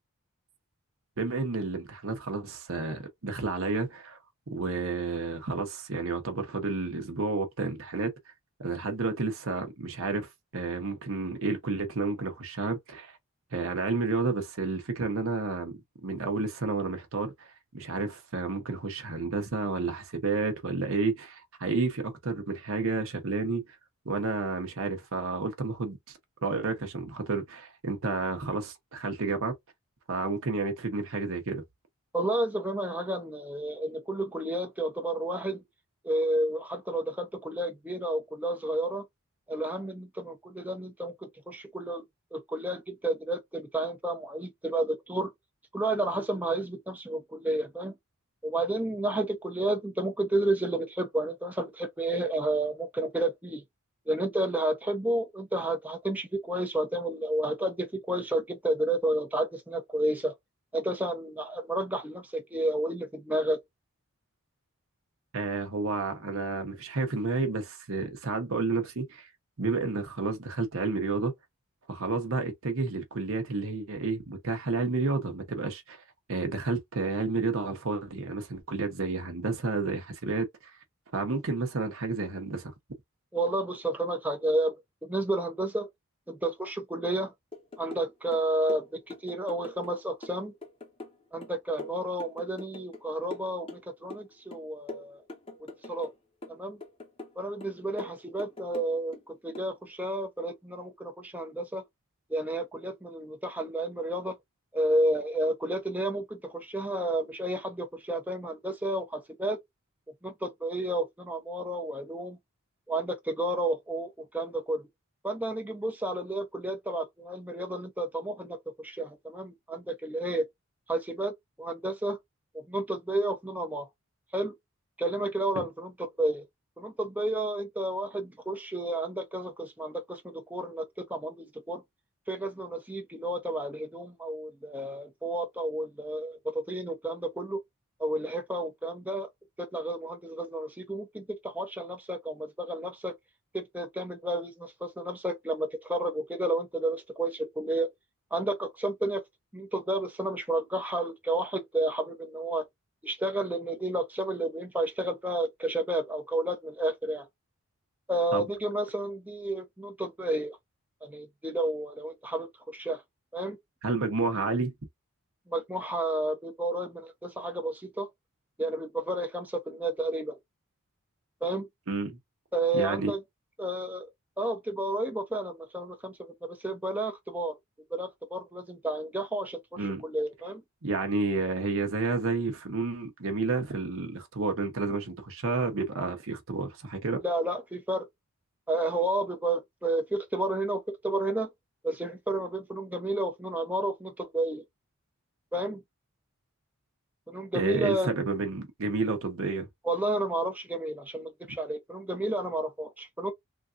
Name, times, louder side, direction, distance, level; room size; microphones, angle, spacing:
voice 1, 1.2-4.2 4.5-8.1 8.6-13.2 13.5-15.7 16.0-23.6 24.1-29.5 30.1-31.6 65.3-69.3 69.6-71.3 71.9-76.0 76.3-80.5 81.1-82.7 125.6-125.7 158.3-158.5 163.8-164.7 171.9-172.2 172.7-173.1 179.8-180.0 180.8-187.2 197.5-199.7, right 3 dB, 70° right, 0.8 m, -30 dB
voice 2, 32.1-35.6 36.0-39.0 39.5-42.0 42.3-45.3 45.7-47.9 48.4-53.6 54.1-60.3 60.7-63.6 83.3-85.9 86.3-87.3 87.8-90.5 91.3-95.2 95.9-96.1 96.5-96.8 97.4-101.8 102.3-104.3 104.7-109.6 110.2-112.4 112.9-114.9 115.2-120.4 120.9-121.3 121.6-122.2 122.5-123.9 124.3-124.5 125.0-126.4 126.8-131.8 132.3-137.6 138.0-139.3 139.6-143.1 143.5-147.9 148.3-149.2 149.5-152.6 153.0-157.3 158.1-160.6 161.0-163.0 163.3-163.6 165.5-168.1 168.6-170.4 171.4-171.7 172.5-173.2 173.6-174.1 174.4-177.5 177.9-180.6 187.2-188.1 188.7-191.5 191.8-194.6 195.5-195.8 197.3-198.1 199.8-203.3, right 1 dB, 5° right, 0.6 m, -31 dB
sound 1, 87.5-88.1 88.3-89.9 90.2-93.0 93.3-94.3 94.5-96.1 96.4-97.3 97.6-99.2 99.5-99.7, left 2 dB, 25° left, 0.7 m, -43 dB
3.3 x 2.4 x 2.5 m
head